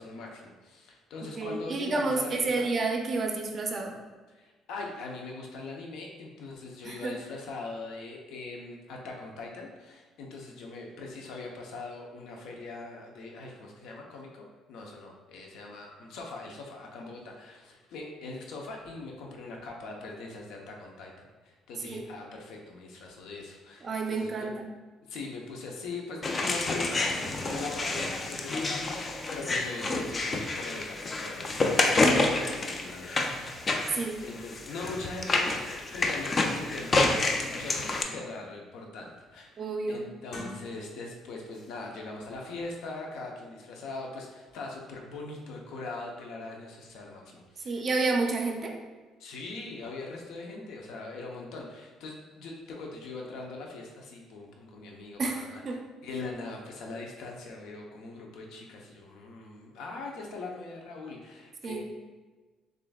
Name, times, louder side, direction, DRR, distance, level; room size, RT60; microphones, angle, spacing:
voice 1, 0.0-2.7 4.3-24.5 25.1-34.0 34.2-35.6 35.9-47.9 49.2-55.6 56.0-61.8, left 3 dB, 75° left, 0 dB, 0.7 m, -41 dB
voice 2, 1.4-3.9 6.8-7.2 21.8-22.0 23.8-24.7 32.0-32.2 33.9-34.3 39.6-40.0 47.6-48.8 55.2-55.8 61.6-61.8, right 3 dB, 35° right, 3 dB, 0.5 m, -30 dB
sound 1, 26.2-38.0, left 2 dB, 25° left, 0.4 m, -29 dB
sound 2, 36.0-36.2 36.7-36.8 37.3-38.6 39.0-39.3 40.2-41.2 41.5-41.7, left 2 dB, 45° left, 0.9 m, -47 dB
6.7 x 2.6 x 2.3 m, 1.3 s
cardioid pair, 135°, 0 cm